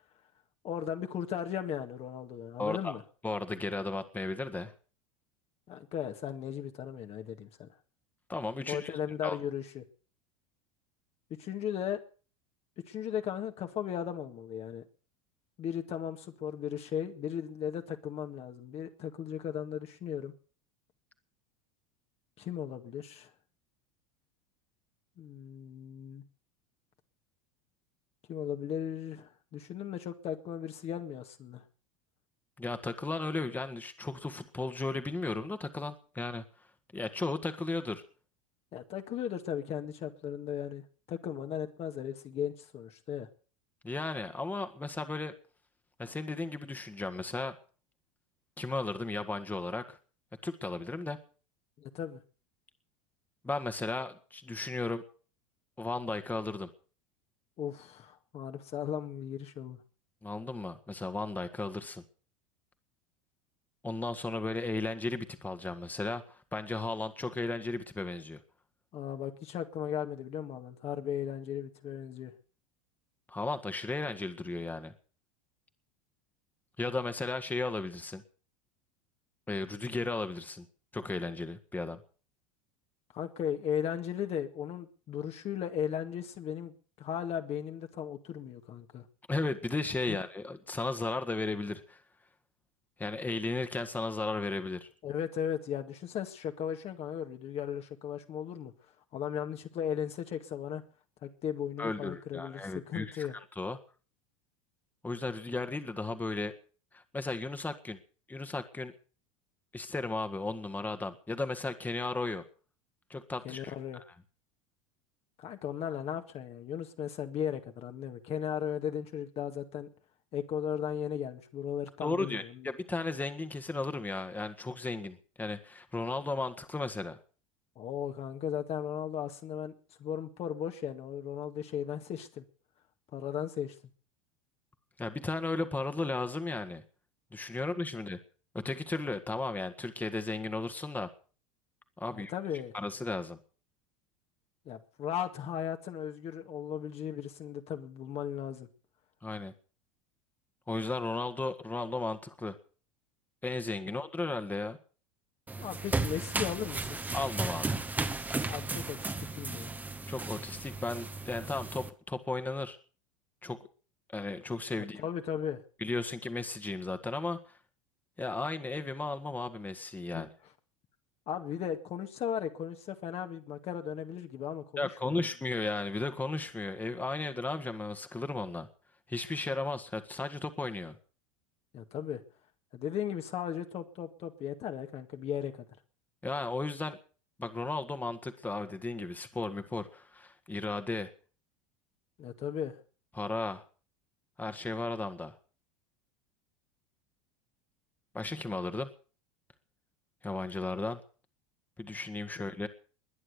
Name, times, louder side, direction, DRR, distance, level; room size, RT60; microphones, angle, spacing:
voice 1, 0.6-3.0 5.7-7.7 8.7-9.8 11.4-12.0 12.9-14.9 15.6-20.3 22.4-23.3 25.2-26.2 28.3-31.6 38.7-40.8 41.1-43.3 51.8-52.2 57.6-59.8 68.9-72.3 83.1-89.1 90.1-90.2 95.0-98.7 99.1-100.8 101.2-103.3 113.4-114.0 115.4-119.9 120.3-122.7 127.8-129.7 130.0-132.4 133.1-133.8 142.1-142.7 144.7-148.7 155.6-157.0 158.4-159.7 165.0-165.6 170.1-170.3 171.3-175.3 181.7-182.2 182.7-185.6 192.2-192.8, left 9 dB, 40° left, 6 dB, 1.9 m, -36 dB
voice 2, 2.6-3.0 3.2-4.7 8.3-8.9 9.2-9.4 32.6-36.4 36.9-38.0 43.8-45.3 46.0-47.5 48.6-50.0 50.4-51.2 53.4-55.0 55.8-56.7 60.2-62.0 63.8-68.4 73.3-74.9 76.8-78.2 79.5-80.6 80.9-82.0 89.3-92.0 93.0-94.9 101.8-103.3 103.5-103.8 105.0-106.5 106.9-108.0 108.3-108.9 109.7-112.4 113.1-113.7 122.0-127.2 135.0-136.8 137.3-138.2 138.5-141.1 142.0-142.3 142.7-143.4 149.2-149.5 150.7-152.6 153.4-154.8 157.1-157.8 160.1-162.8 163.4-163.6 164.1-165.0 165.8-167.5 168.2-170.3 174.8-178.7 179.1-181.0 186.2-187.0 187.4-191.1 193.1-193.6 194.4-195.3 198.1-198.9 200.2-201.0 201.8-202.7, left 3 dB, 10° left, 8 dB, 1.7 m, -35 dB
sound 1, 155.5-161.9, right 3 dB, 10° right, 1.4 m, -35 dB
21.5 x 9.8 x 6.7 m, 0.40 s
figure-of-eight pair, 80°, 16 cm